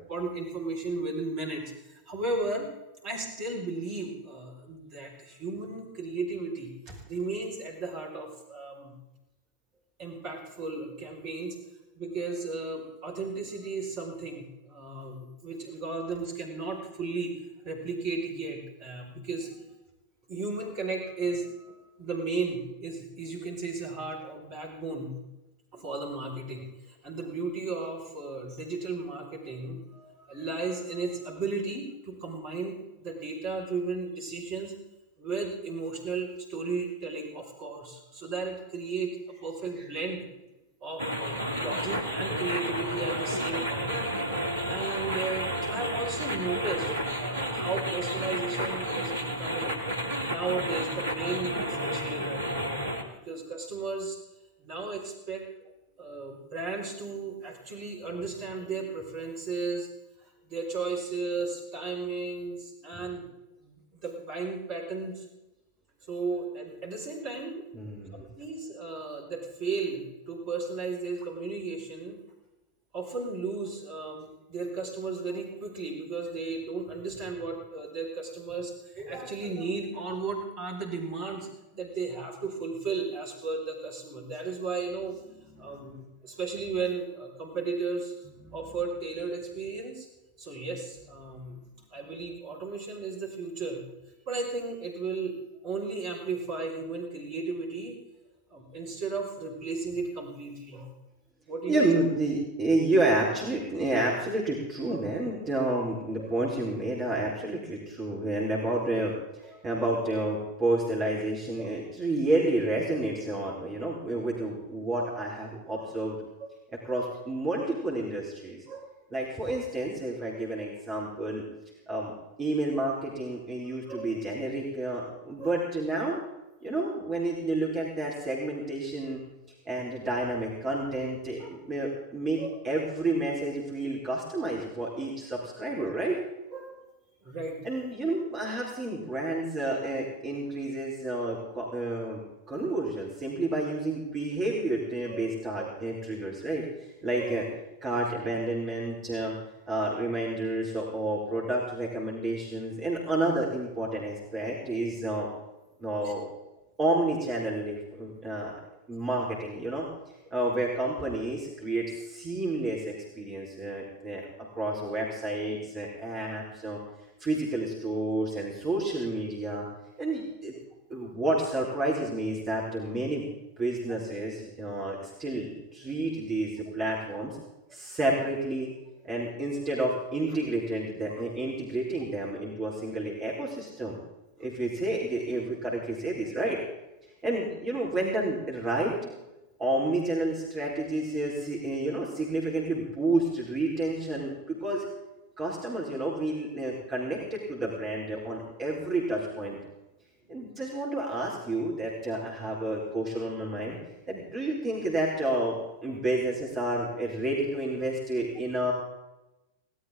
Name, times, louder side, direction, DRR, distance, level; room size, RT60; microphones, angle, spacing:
voice 1, 0.1-1.7 2.1-2.7 3.0-9.0 10.0-11.6 12.0-17.4 17.6-19.6 20.3-25.1 25.7-34.8 35.2-40.3 40.8-44.1 44.7-46.9 47.2-50.0 50.2-52.5 53.0-54.2 54.6-55.7 56.0-59.9 60.5-63.3 63.6-63.7 64.0-65.2 66.0-67.6 68.1-72.2 72.9-81.5 81.7-85.2 85.6-88.1 88.5-90.1 90.4-91.6 91.9-93.8 94.3-98.0 98.5-100.9 101.5-101.9 104.9-105.1 106.2-106.3 109.4-109.9 111.6-111.7 114.9-115.1 115.8-115.9 117.0-117.1 117.6-117.7 118.7-118.9 123.9-124.2 125.4-125.6 131.4-131.5 132.4-132.6 135.8-135.9 136.5-136.8 137.2-137.6 141.2-141.3 145.1-145.2 145.6-145.7 147.2-147.4 156.0-156.1 179.1-179.2 181.1-181.2 200.3-200.4, right 4 dB, 40° right, 1 dB, 5.4 m, -35 dB
sound 1, 41.0-53.0, equal, 75° right, 2.1 m, -31 dB
voice 2, 67.7-68.2 85.5-85.9 88.5-88.6 101.7-116.2 116.7-118.6 119.1-121.4 121.9-122.1 122.4-126.2 126.6-129.2 129.7-136.2 137.6-142.2 142.5-147.4 147.8-149.3 149.7-155.3 155.8-156.3 156.8-158.5 158.9-159.9 160.3-164.3 164.5-166.8 167.2-169.7 170.0-170.5 170.9-173.3 173.6-177.4 177.7-178.7 179.0-184.0 184.4-186.6 187.2-189.1 189.6-194.8 195.4-199.6 200.3-203.8 204.1-205.6 205.8-208.7, right 2 dB, 25° right, -2 dB, 4.3 m, -30 dB
20.5 x 18.0 x 3.8 m, 0.97 s
figure-of-eight pair, 90°, 0 cm